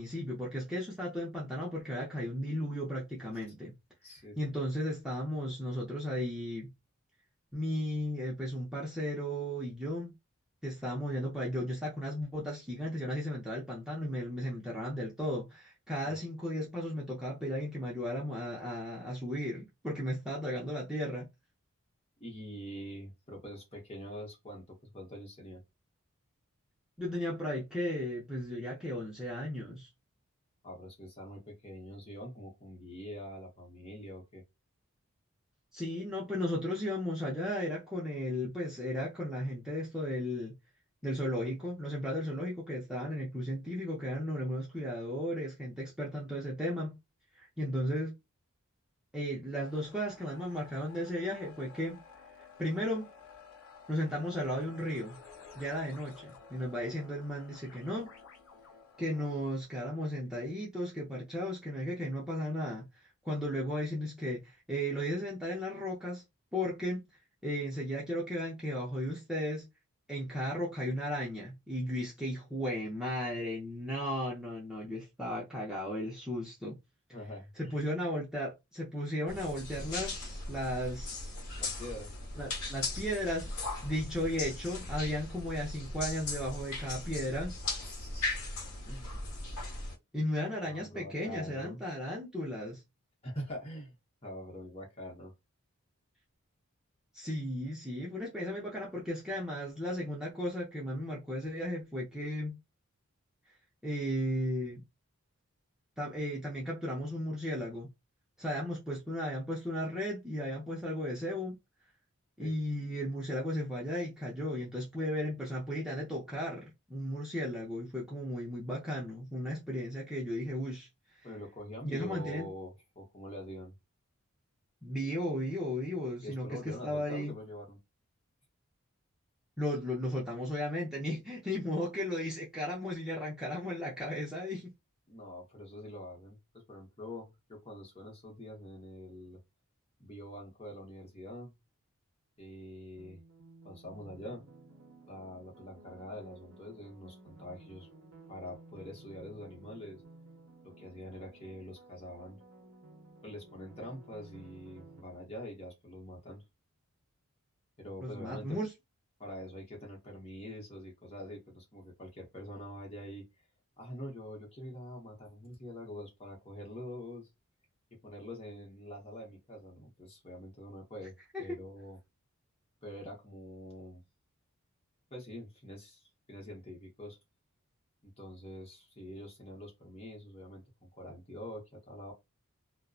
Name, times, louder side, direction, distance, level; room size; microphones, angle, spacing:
voice 1, 0.0-3.7 4.4-6.7 7.5-10.1 10.6-21.3 27.0-29.9 35.7-40.6 41.0-47.0 47.4-48.2 49.1-52.0 52.6-53.1 53.9-55.2 55.5-58.1 59.0-62.9 63.2-66.2 66.5-67.0 67.4-69.7 70.1-76.8 77.6-81.3 82.4-83.5 83.8-87.6 90.1-92.8 97.1-102.6 103.8-104.8 106.0-107.9 108.4-111.6 112.4-120.9 121.8-122.5 124.8-127.3 129.6-134.7 158.0-158.7 171.3-171.4, equal, 5° right, 0.5 m, -35 dB
voice 2, 4.0-4.4 16.0-16.2 22.2-25.6 30.6-34.4 77.1-77.8 81.6-82.1 87.8-88.4 88.9-89.1 90.6-91.8 93.2-93.9 94.2-95.3 112.4-112.5 121.2-123.8 126.2-127.8 135.1-139.4 140.0-141.5 142.4-143.2 143.6-144.4 145.1-147.9 148.3-150.0 150.6-152.4 153.2-156.4 157.8-158.6 159.2-163.2 163.8-167.3 167.9-172.0 172.8-174.0 175.1-177.2 178.0-180.6 180.9-182.1, equal, 25° left, 0.8 m, -45 dB
sound 1, 49.6-59.5, left 5 dB, 65° left, 0.5 m, -54 dB
sound 2, 79.3-90.0, left 2 dB, 80° left, 1.0 m, -38 dB
Absolute Synth, 143.0-155.0, right 2 dB, 70° right, 0.6 m, -55 dB
2.5 x 2.1 x 2.3 m
head